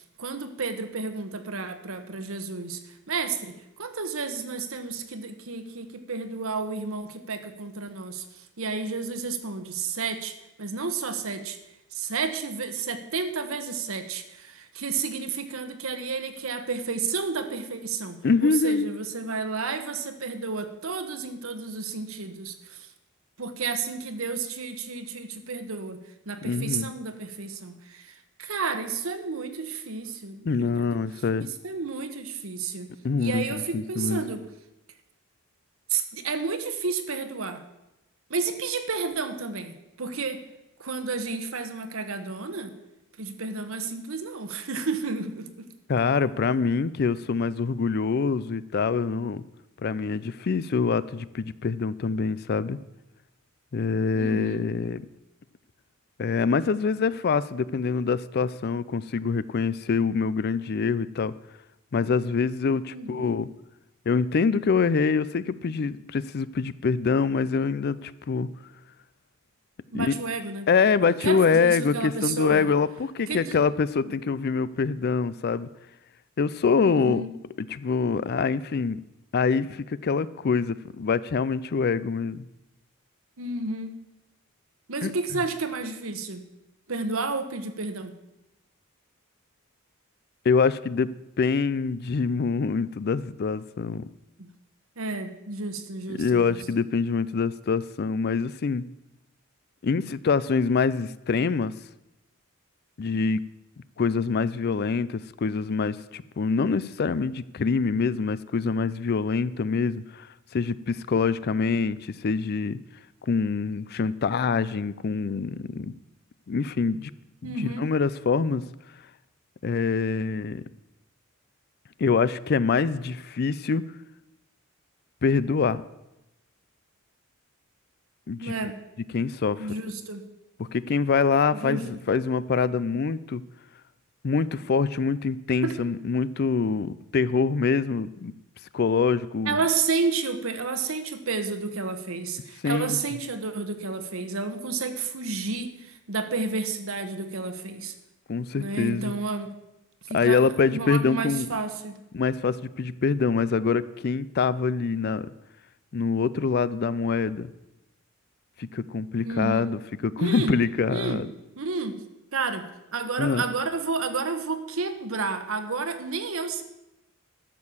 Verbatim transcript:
Quando Pedro pergunta para Jesus, mestre, quantas vezes nós temos que, que, que, que perdoar o irmão que peca contra nós? E aí Jesus responde, sete, mas não só sete, sete, setenta vezes sete, que significando que ali ele quer a perfeição da perfeição. Uhum. Ou seja, você vai lá e você perdoa todos em todos os sentidos. Porque é assim que Deus te, te, te, te perdoa, na perfeição uhum. da perfeição. Cara, isso é muito difícil. Não, isso é... Isso é muito difícil. Muito e aí eu fico pensando, é muito difícil perdoar. Mas e pedir perdão também? Porque quando a gente faz uma cagadona, pedir perdão não é simples, não. Cara, pra mim, que eu sou mais orgulhoso e tal, eu não... pra mim é difícil o ato de pedir perdão também, sabe? É... Uhum. É, mas às vezes é fácil, dependendo da situação, eu consigo reconhecer o meu grande erro e tal. Mas às vezes eu, tipo, eu entendo que eu errei, eu sei que eu pedi, preciso pedir perdão, mas eu ainda, tipo... Bate e, o ego, né? É, bate o ego, a questão pessoa, do ego. Ela, por que, que, que aquela pessoa tem que ouvir meu perdão, sabe? Eu sou, tipo, ah, enfim, aí fica aquela coisa, bate realmente o ego mesmo. Uhum. Mas o que, que você acha que é mais difícil? Perdoar ou pedir perdão? Eu acho que depende muito da situação. É, justo, justo. Eu acho que depende muito da situação. Mas, assim, em situações mais extremas, de coisas mais violentas, coisas mais, tipo, não necessariamente de crime mesmo, mas coisa mais violenta mesmo, seja psicologicamente, seja... com chantagem, com, enfim, de, uhum. de inúmeras formas, é, eu acho que é mais difícil perdoar de, é, de quem sofre. Justo. Porque quem vai lá faz, faz uma parada muito, muito forte, muito intensa, muito terror mesmo, psicológico. Ela sente o, ela sente o peso do que ela fez. Sim. Ela sente a dor do que ela fez. Ela não consegue fugir da perversidade do que ela fez. Com certeza. Né? Então, ó, aí ela pede perdão. Mais com, fácil. Mais fácil de pedir perdão. Mas agora quem tava ali na, no outro lado da moeda fica complicado. Hum. Fica complicado. Hum. Hum. Cara, agora, hum. agora, eu vou, agora eu vou quebrar. Agora nem eu...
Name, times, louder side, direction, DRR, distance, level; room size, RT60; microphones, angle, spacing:
voice 1, 0.2-2.8 3.1-11.6 11.9-22.9 23.4-26.0 26.3-30.9 31.4-32.9 33.2-34.5 35.9-37.6 38.3-40.4 40.8-42.7 43.2-45.7 54.1-54.7 62.9-63.3 69.9-70.7 71.0-72.7 73.3-73.6 76.8-77.3 83.4-84.0 84.9-86.4 86.9-88.1 94.4-94.5 95.0-96.6 117.4-117.9 128.4-128.8 129.6-130.2 131.5-132.0 135.6-135.7 139.4-147.9 148.6-149.5 150.1-152.0 159.2-159.7 160.2-160.6 160.9-161.3 161.6-162.0 162.3-162.7 162.9-166.6, right 4 dB, 75° right, 9 dB, 1.2 m, -31 dB
voice 2, 18.2-18.9 26.4-26.9 30.4-31.5 33.0-34.2 45.9-49.4 49.8-52.8 53.7-55.0 56.2-61.3 61.9-63.5 64.1-68.5 69.9-70.1 70.7-75.7 76.4-77.2 77.6-79.0 79.3-82.5 85.0-85.1 90.4-94.0 96.1-98.9 99.8-101.7 103.0-103.4 104.0-110.3 110.5-112.8 113.2-115.9 116.5-117.1 117.6-118.6 119.6-120.6 122.0-123.8 125.2-125.8 128.3-128.5 129.1-129.7 130.6-133.4 134.2-138.3 138.7-139.6 142.6-143.0 148.3-149.1 150.1-151.5 152.1-155.3 155.9-157.5 158.6-161.3 163.2-163.4, left 5 dB, 50° left, 18 dB, 0.4 m, -25 dB
12.5 x 6.7 x 7.2 m, 0.93 s
head